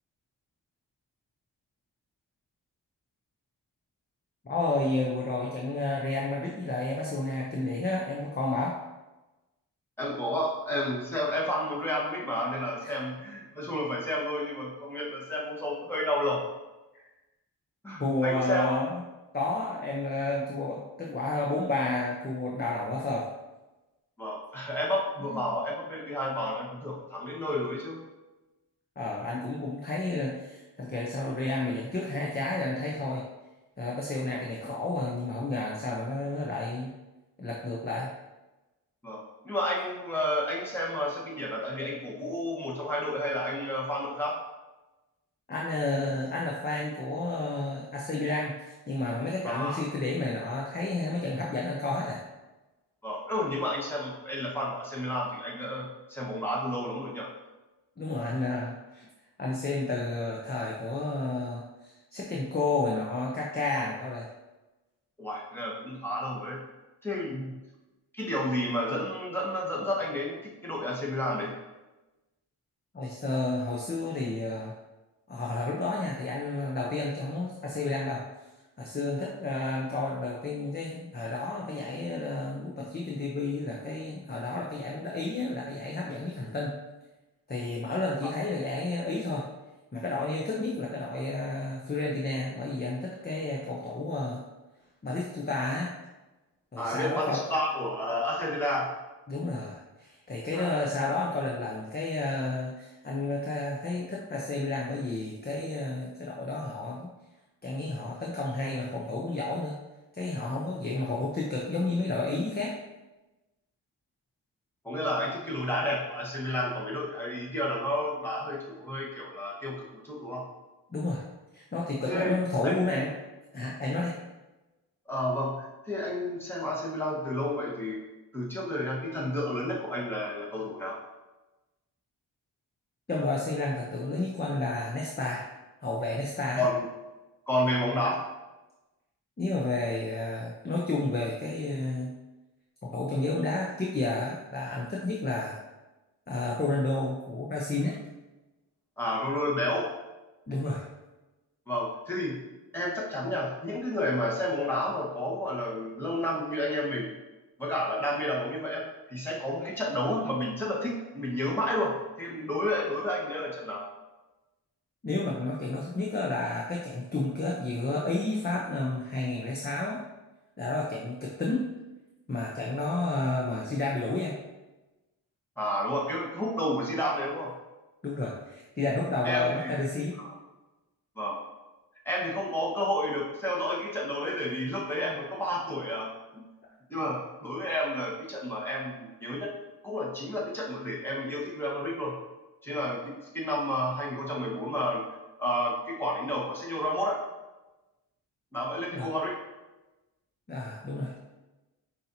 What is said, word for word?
Bảo ơi, vừa rồi trận ờ, Real Madrid với lại Barcelona kinh điển á, em có coi Bảo? Em có em xem em fan Real Madrid mà nên là xem, nói chung là phải xem thôi, nhưng mà công nhận là xem hôm sau hơi đau lòng. Thua Anh có xem không? ờ, có em ờ, thua kết quả bốn ba, thua đau đầu quá phờ. Vâng. Mbappe vừa vào, Mbappe ghi hai bàn, em cũng tưởng thắng đến nơi rồi ấy chứ. Ờ, anh cũng cũng thấy ờ, kìa, sao Real mà dẫn trước hai trái là anh thấy thôi. Uh, Barcelona cái này khổ mà, nhưng mà không ngờ sao mà nó, nó lại lật ngược lại. Vâng, nhưng mà anh ờ, anh xem ờ, xem kinh điển là tại vì anh cổ vũ một trong hai đội hay là anh ờ, fan đội khác? Anh ờ, anh là fan của ờ, a xê Milan, nhưng mà mấy cái trận siêu À, kinh điển này nọ thấy mấy trận hấp dẫn anh coi hết à. vâng. Ừ, nếu mà anh xem, anh là fan của a xê Milan thì anh đã xem bóng đá từ lâu lắm rồi nhỉ? Đúng rồi, anh ờ, anh xem từ thời của uh, Shevchenko rồi nọ, Kaká nọ rồi. Uầy, thế là cũng khá lâu rồi đấy. Thế cái điều gì mà dẫn dẫn dẫn dắt anh đến thích cái đội a xê Milan đấy? Hồi xưa, hồi xưa thì ờ, ờ, lúc đó nha thì anh đầu tiên anh không a xê Milan đâu. Hồi xưa anh thích ờ, anh coi đầu tiên cái thời đó cái giải uh, tạp chí trên ti vi là cái thời đó là cái giải bóng đá Ý á, là cái giải hấp dẫn nhất hành tinh, thì mở lên chỉ thấy là giải Ý thôi. Mà cái đội yêu thích nhất là cái đội uh, Fiorentina, bởi vì anh thích cái cầu thủ uh, Batistuta á. Rồi À, sau biết đó coi, Batista của uh, Argentina. đúng rồi, thì cái đó, sau đó anh coi lần lần cái ờ, anh tha- thấy thích a xê Milan bởi vì cái ờ, cái đội đó họ chẳng những họ tấn công hay mà phòng thủ cũng giỏi nữa, cái họ không có diện mà phòng thủ tiêu cực giống như mấy đội Ý khác. Có nghĩa là anh thích cái lối đá đẹp của a xê Milan, còn cái đội ý kia là nó đá hơi thủ, hơi kiểu là tiêu cực một chút đúng không? Đúng rồi, nó tiêu cực Thế lắm, nó thủ anh nè. À, em nói đi. ờ vâng, thế anh xem a xê Milan từ lâu vậy thì từ trước giờ nha, cái thần tượng lớn nhất của anh là là cầu thủ nào? Trong đội a xê Milan thần tượng lớn nhất của anh là Nesta, hậu vệ Nesta. Còn còn về bóng đá? Nếu mà về ờ, nói chung về cái ờ, phòng thủ trong giới bóng đá trước giờ á, là anh thích nhất là uh, Ronaldo của Brazil á. À, Ronaldo béo. Đúng rồi. Vâng, thế thì em chắc chắn nha, những cái người mà xem bóng đá mà có gọi là lâu năm như anh em mình, với cả là đam mê đá bóng như vậy á, thì sẽ có một cái trận đấu mà mình rất là thích, mình nhớ mãi luôn. Thì đối với đối với anh đấy là trận nào? Nếu mà nói chuyện nó thích nhất á là cái trận chung kết giữa Ý Pháp năm hai không không sáu, đó là trận kịch tính, mà trận đó ờ, mà Zidane bị đuổi em. À đúng rồi, cái húc đầu của Zidane đấy đúng không? Đúng rồi, Zidane lúc đầu Em thì, mắc a đê xê. vâng, em thì không có cơ hội được theo dõi cái trận đấu đấy bởi vì lúc đấy em mới có ba tuổi à. Nhưng mà đối với em là cái trận mà em nhớ nhất cũng là chính là cái trận mà để em yêu thích Real Madrid luôn. Chính là cái, cái năm uh, hai không một bốn mà ờ, cái quả đánh đầu của Sergio Ramos á, đá với Atletico À, Madrid. à, đúng rồi.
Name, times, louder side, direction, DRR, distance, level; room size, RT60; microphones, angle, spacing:
voice 1, 4.4-8.8 16.9-17.0 18.0-19.0 19.3-23.3 25.3-25.4 29.0-33.2 33.8-36.9 37.4-38.1 45.5-52.2 58.0-59.0 59.4-64.3 67.3-67.5 72.9-74.7 75.3-78.2 78.8-86.8 87.5-89.4 89.9-94.4 95.0-95.9 96.7-97.4 99.3-107.1 107.6-109.8 110.1-112.7 120.9-121.2 121.5-123.1 123.5-124.1 133.1-135.4 135.8-136.6 139.4-142.1 142.8-145.6 146.3-148.0 150.5-150.8 165.0-170.0 170.6-171.6 172.3-174.4 178.0-180.1 198.9-199.1 200.5-201.1, left 2 dB, 20° left, -2 dB, 0.7 m, -31 dB
voice 2, 10.0-16.4 17.8-18.7 24.2-28.0 39.0-44.4 49.4-49.9 53.0-57.3 65.2-66.6 67.0-67.5 68.1-71.5 88.2-88.3 96.8-98.9 100.5-100.7 114.8-120.4 122.1-122.4 122.6-122.8 125.1-128.0 128.3-131.0 136.6-136.8 137.5-138.2 149.0-149.9 151.7-152.4 152.7-157.1 157.6-163.9 175.6-177.5 179.2-179.8 180.2-180.3 181.2-181.4 182.0-186.1 186.4-186.5 186.9-189.5 189.8-192.2 192.6-195.0 195.4-197.2 198.5-199.4, left 1 dB, 5° left, -4 dB, 1.3 m, -31 dB
5.5 x 2.8 x 2.7 m, 1.1 s
cardioid pair, 55°, 47 cm